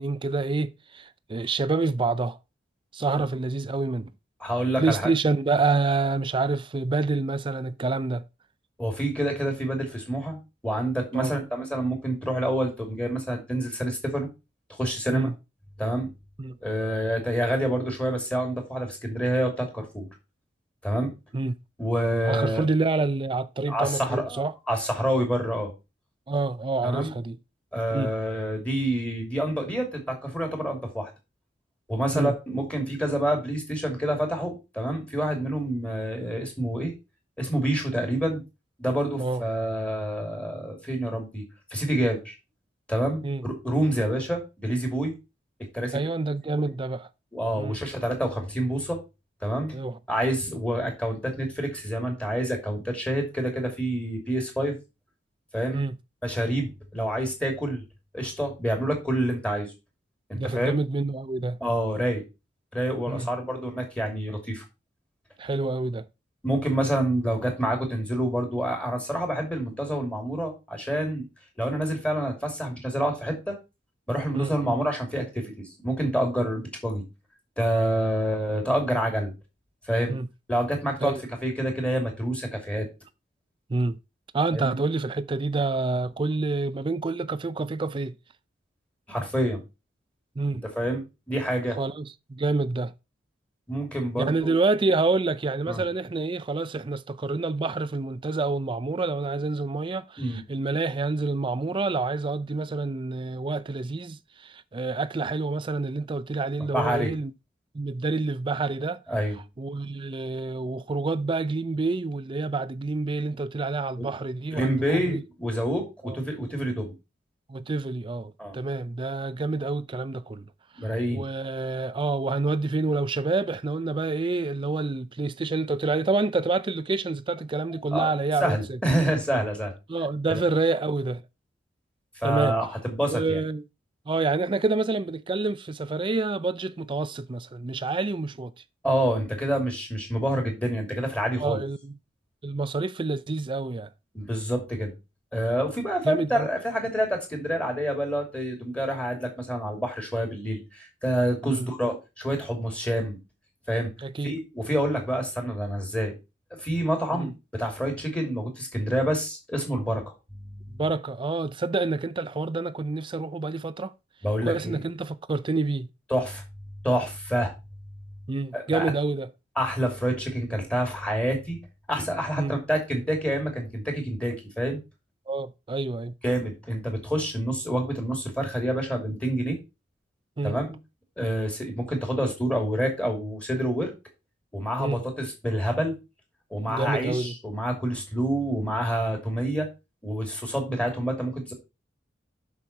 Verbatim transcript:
اتنين كده ايه، آه، شبابي في بعضها، سهرة في اللذيذ قوي منه. هقول لك بلاي على حاجه. ستيشن بقى، مش عارف بدل مثلا الكلام ده. هو في كده كده في بدل في سموحه، وعندك مثلا اه. انت مثلا ممكن تروح الاول تقوم جاي مثلا تنزل سان ستيفانو، تخش مم. سينما. تمام. مم. آه، هي غاليه برضو شويه، بس هي انضف واحده في اسكندريه، هي بتاعت كارفور. تمام. مم. اخر وعلى فردي اللي هي على ال- على الطريق بتاع مطروح، الصحراء، صح؟ على الصحراوي بره، اه. اه اه، عارفها تمام. دي. مم. آه دي دي انضف، دي بتاع كارفور يعتبر انضف واحده. ومثلا مم. ممكن في كذا بقى بلاي ستيشن كده فتحوا. تمام. في واحد منهم آه اسمه ايه، اسمه بيشو تقريبا. ده برضو في اه. آه فين يا ربي، في سيتي جابر. تمام. مم. ر- رومز يا باشا، بليزي بوي، الكراسي. ايوه ده الجامد ده بقى. اه، مم. وشاشه ثلاثة وخمسين بوصه. تمام. ايوه. عايز واكونتات نتفليكس زي ما انت عايز، اكونتات شاهد كده كده في بي اس خمسة. فاهم. مم. مشاريب لو عايز تاكل، قشطه، بيعملوا لك كل اللي انت عايزه. انت ده في فاهم. الجامد منه قوي ده. اه، رايق. رايق، مم. والاسعار برضو هناك يعني لطيفه. حلو قوي ده. ممكن مثلا لو جت معاكم تنزلوا برضو. انا الصراحه بحب المنتزه والمعموره، عشان لو انا نازل فعلا اتفسح، مش نازل اقعد في حته، بروح المنتزه مم. والمعموره عشان في اكتيفيتيز. ممكن تاجر بيتش باجي، ت- تاجر عجل. فاهم. مم. لو جت معاك تقعد في ايوه. كافيه، كده كده هي متروسه كافيهات. مم. اه، انت فاهمني. هتقول لي في الحته دي ده، كل ما بين كل كافيه وكافيه كافيه. حرفيا. انت مم. فاهم، دي حاجه. خلاص جامد ده. ممكن يعني برضو. دلوقتي هقول لك، يعني اه. مثلا احنا ايه، خلاص احنا استقرينا البحر في المنتزه او المعموره لو انا عايز انزل ميه. أمم. الملاهي هنزل المعموره لو عايز اقضي مثلا آه، وقت لذيذ، آه، اكله حلوه مثلا اللي انت قلت لي عليه اللي هو ايه، بحري. المداري اللي في بحري ده. ايوه. و- وخروجات بقى جليم باي، واللي هي بعد جليم باي اللي انت قلت لي عليها على البحر دي جليم وعند باي كوبري. وزووك اه. وتيفلي وتيفلي دوم. وتيفلي، اه اه. تمام، ده جامد قوي الكلام ده كله. و برايق. اه وهنودي فين؟ ولو شباب احنا قلنا بقى ايه اللي هو البلاي ستيشن اللي انت قلت لي عليه، طبعا انت تبعت اللوكيشنز بتاعت الكلام دي كلها على اه، ايه، على سهل. الواتساب. سهله سهله. اه ده في الرايق قوي ده. تمام. و فهتتبسط يعني. اه يعني احنا كده مثلا بنتكلم في سفرية بادجت متوسط مثلا، مش عالي ومش واطي. اه، انت كده مش مش مبهرج الدنيا، انت كده في العادي اه خالص. ال- المصاريف في اللذيذ قوي يعني. بالظبط كده. آه وفي بقى فاهم انت، جامد قوي. في حاجات اللي هي بتاعت اسكندريه العاديه بقى، اللي هو ت- تقوم جاي رايح قاعد لك مثلا على البحر شويه بالليل، تا- كوز امم. ذره، شويه حمص شام. فاهم. اكيد. في وفي اقول لك بقى، استنى، ده انا ازاي، في مطعم امم. بتاع فرايد تشيكن موجود في اسكندريه بس اسمه البركه. بركة، اه تصدق انك انت الحوار ده انا كنت نفسي اروحه بقالي فترة. بقول لك كويس انك ايه، انت فكرتني بيه. تحفه. تحفه. امم، جامد بقى قوي ده. احلى فرايد تشيكن كلتها في حياتي، احسن احلى حتى من بتاعت كنتاكي، ايام ما كان كنتاكي كنتاكي. فاهم. اه ايوه ايوه. جامد. انت بتخش النص، وجبه النص الفرخه دي يا باشا ب ميتين جنيه. مم. تمام. آه س- ممكن تاخدها صدور او وراك او صدر وورك، ومعاها مم. بطاطس بالهبل، ومعاها جامد قوي ده. عيش، ومعاها كول سلو، ومعاها توميه، والصوصات بتاعتهم بقى انت ممكن تز...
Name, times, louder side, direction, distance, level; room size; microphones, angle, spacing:
voice 1, 0.0-2.4 2.9-4.1 4.8-8.2 11.1-11.4 15.1-15.3 16.4-16.6 21.3-21.6 22.2-24.5 26.3-27.4 27.9-28.1 32.1-32.3 39.2-39.4 43.2-43.4 45.9-47.1 47.6-47.8 49.7-50.0 55.7-56.0 60.3-61.6 63.1-63.3 65.4-66.0 74.3-74.6 80.1-80.3 81.0-81.2 83.7-84.0 84.3-88.2 90.4-90.6 91.8-92.9 94.2-107.3 107.7-109.0 109.6-115.2 116.0-116.2 117.5-120.4 120.8-128.8 129.9-131.2 132.2-132.6 133.1-133.6 134.1-138.5 141.4-141.9 142.4-143.9 146.0-146.5 151.4-151.7 154.0-154.3 157.1-157.3 160.7-163.9 164.5-165.9 168.3-169.3 172.4-172.6 175.3-176.2 180.4-180.6 184.8-185.0 186.7-187.3, right 3 dB, 30° right, 0.4 m, -27 dB
voice 2, 4.4-5.1 8.8-10.4 10.6-14.3 14.7-15.3 15.8-16.1 16.6-20.1 20.8-21.1 21.8-22.7 23.7-25.7 26.8-27.1 27.7-31.1 31.9-36.9 37.4-38.4 38.8-41.4 41.7-42.3 42.9-45.1 45.7-46.0 46.5-46.6 47.3-49.0 49.4-49.7 50.1-54.8 55.5-55.8 56.2-57.8 58.1-59.7 60.3-60.7 61.6-62.2 62.7-64.6 66.4-71.2 71.6-73.5 74.1-77.0 77.6-79.3 79.9-80.2 80.5-81.2 81.4-82.9 84.5-84.8 89.1-89.6 90.6-91.0 91.3-91.8 93.7-94.5 95.7-95.8 100.2-100.4 106.6-107.1 109.1-109.4 114.0-114.1 114.5-116.9 118.4-118.6 120.8-121.2 127.9-128.1 128.4-129.7 130.3-130.4 132.2-133.4 138.8-141.6 144.1-144.9 145.3-153.2 153.7-153.9 154.2-156.1 156.6-160.1 164.2-164.8 166.1-166.4 166.8-167.5 168.5-168.9 169.6-171.6 171.9-174.8 176.2-179.6 180.4-180.8 181.2-183.9 184.5-185.9 186.5-189.7 190.0-191.5, right 1 dB, 5° left, 2.6 m, -27 dB
7.9 x 6.2 x 4.1 m
head